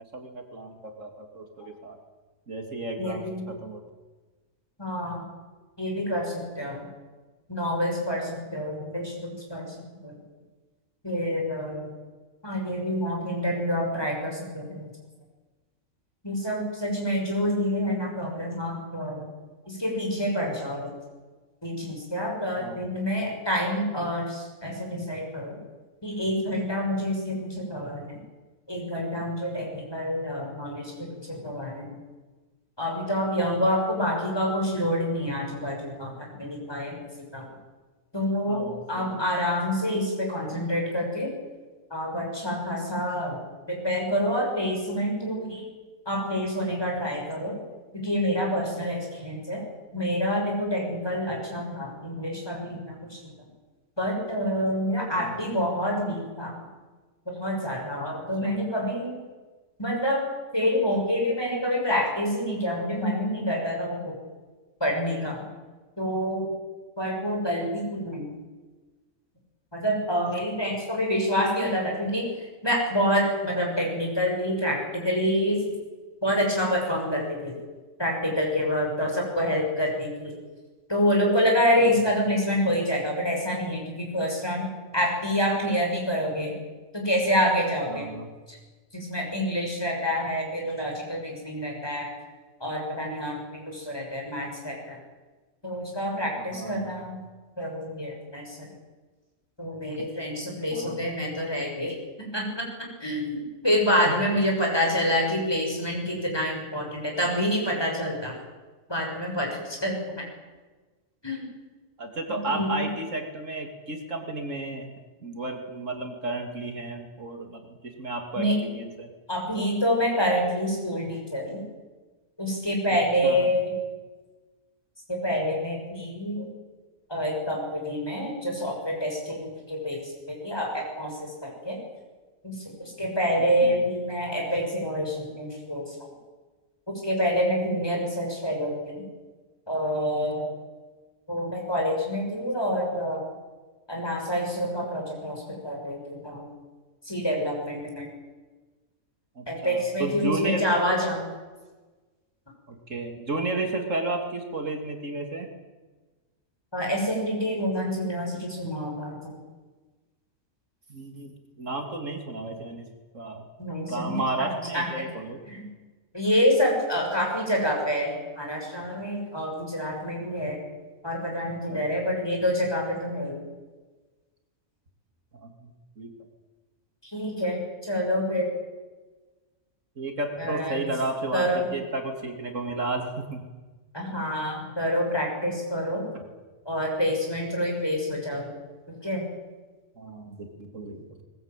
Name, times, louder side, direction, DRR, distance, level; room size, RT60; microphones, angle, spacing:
voice 1, 0.0-2.0 2.5-3.8 22.6-22.9 38.5-39.2 55.1-55.5 58.4-58.6 87.9-88.3 96.4-96.9 100.7-101.1 104.1-104.2 112.0-114.9 115.2-119.1 123.2-123.5 133.6-133.8 149.4-150.7 152.7-155.5 160.9-162.9 163.1-163.4 163.9-165.4 171.7-171.8 175.3-175.7 176.0-176.1 180.0-183.4 190.0-191.2, right 2 dB, 65° right, 4 dB, 3.0 m, -33 dB
voice 2, 3.0-3.5 4.8-5.3 5.8-6.9 7.5-9.7 10.0-10.1 11.0-11.9 12.4-14.9 16.2-19.3 19.7-20.9 21.6-25.6 26.0-28.2 28.7-31.9 32.8-37.5 38.1-41.3 41.9-43.4 43.7-45.6 46.0-47.6 47.9-49.6 49.9-53.2 54.0-56.6 57.2-59.2 59.8-60.2 60.5-64.2 64.8-65.5 66.0-66.5 67.0-68.3 69.7-72.3 72.6-75.7 76.2-77.6 78.0-80.3 80.9-84.7 84.9-86.6 86.9-88.1 88.5-88.6 88.9-92.1 92.6-95.0 95.6-97.2 97.6-98.7 99.6-108.3 108.9-110.2 111.2-111.5 112.3-112.9 118.4-118.6 119.3-121.7 122.4-123.8 125.1-126.5 127.1-131.8 132.4-135.9 137.0-139.1 139.7-140.4 141.3-143.3 143.9-146.5 147.0-148.1 149.5-151.2 156.7-159.3 163.6-164.9 165.5-165.7 166.1-170.6 171.0-173.4 177.0-178.5 180.4-180.8 181.3-181.7 183.9-186.0 186.6-188.5 189.0-189.3, equal, 15° left, 0 dB, 6.6 m, -27 dB
21.0 x 21.0 x 9.1 m, 1.3 s
omnidirectional pair, 1.4 m